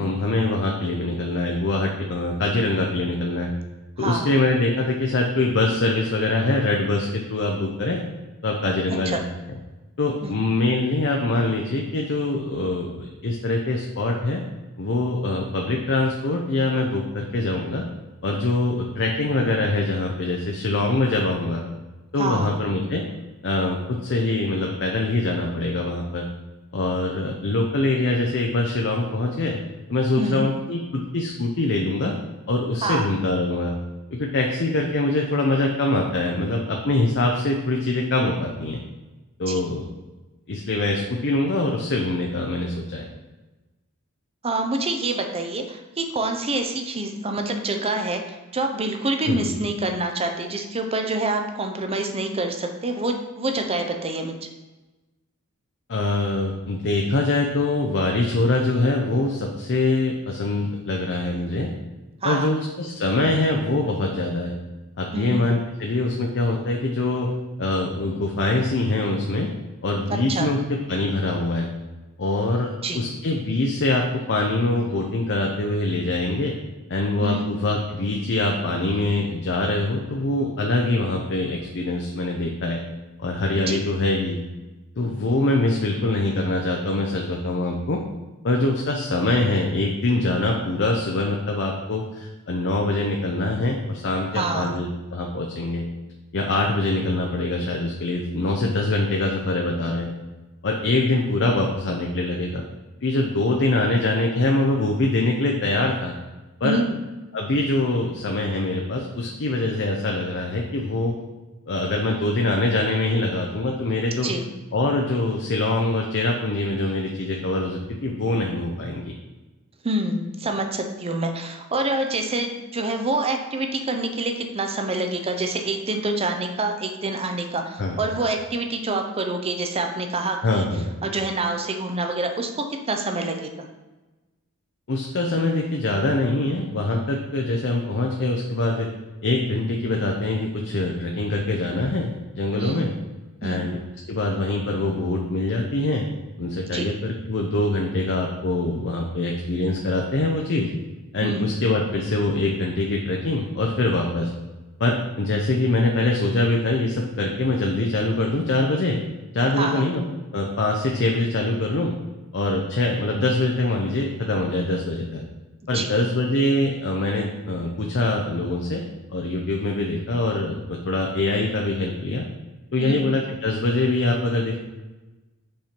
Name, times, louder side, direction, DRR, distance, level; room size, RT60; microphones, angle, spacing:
voice 1, 0.0-3.5 4.0-8.0 8.4-9.2 10.0-14.4 14.8-17.8 18.2-21.6 22.1-23.0 23.4-26.3 26.7-29.6 29.9-32.1 32.5-33.7 34.1-38.8 39.4-39.8 40.5-43.1 49.3-49.5 55.9-61.7 62.2-64.5 65.0-67.3 67.6-69.5 69.8-71.7 72.2-76.6 76.9-82.8 83.2-84.4 85.0-88.0 88.4-95.8 96.3-100.1 100.6-102.6 103.0-106.1 106.6-106.8 107.3-111.1 111.7-114.3 114.7-119.1 127.8-128.0 130.4-130.9 134.9-138.9 139.2-142.1 142.3-142.9 143.4-143.8 144.1-146.0 146.4-150.7 151.1-154.3 154.8-159.0 159.3-160.0 160.3-161.9 162.3-165.2 165.7-168.8 169.1-172.2 172.7-174.6, left 2 dB, 55° left, 1 dB, 0.6 m, -24 dB
voice 2, 4.0-4.4 9.1-9.2 10.2-10.4 22.2-22.6 30.2-30.5 32.8-33.1 39.5-39.6 44.4-54.5 62.2-62.5 65.1-65.4 70.1-70.5 72.8-73.1 77.2-77.6 83.7-83.8 94.3-94.8 106.6-107.0 114.2-114.5 119.8-130.7 131.0-133.7 142.6-142.8 143.4-143.7 146.7-146.9 151.2-151.5 159.5-159.9 165.7-165.9 172.8-173.1, right 2 dB, 25° right, 4 dB, 0.6 m, -26 dB
5.5 x 4.4 x 5.1 m, 1.1 s
head